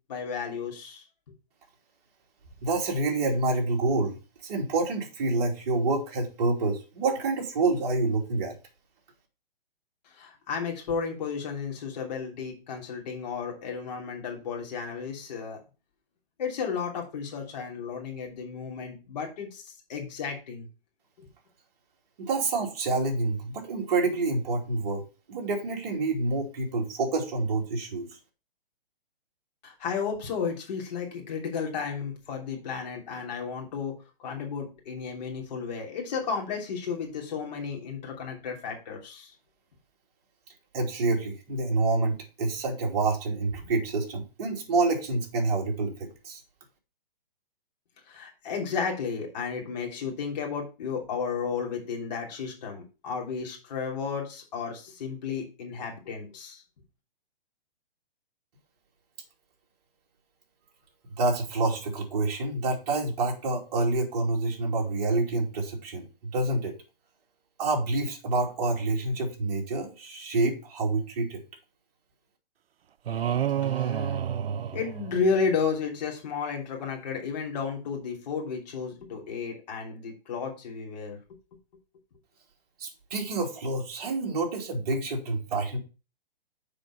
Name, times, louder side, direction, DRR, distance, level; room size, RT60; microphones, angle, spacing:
voice 1, 0.1-1.0 10.1-15.6 16.4-20.7 21.2-21.3 29.6-39.3 48.1-56.6 73.6-74.2 74.7-81.2, left 5 dB, 45° left, 0 dB, 3.1 m, -33 dB
voice 2, 2.6-4.1 4.4-8.5 22.2-25.0 25.3-28.1 40.7-46.4 61.2-66.7 67.6-71.4 82.8-85.8, right 3 dB, 40° right, 0 dB, 2.8 m, -27 dB
sound 1, 73.1-75.6, right 9 dB, 80° right, 0.7 m, -29 dB
6.8 x 5.0 x 5.5 m, 0.32 s
hypercardioid pair, 155°, 29 cm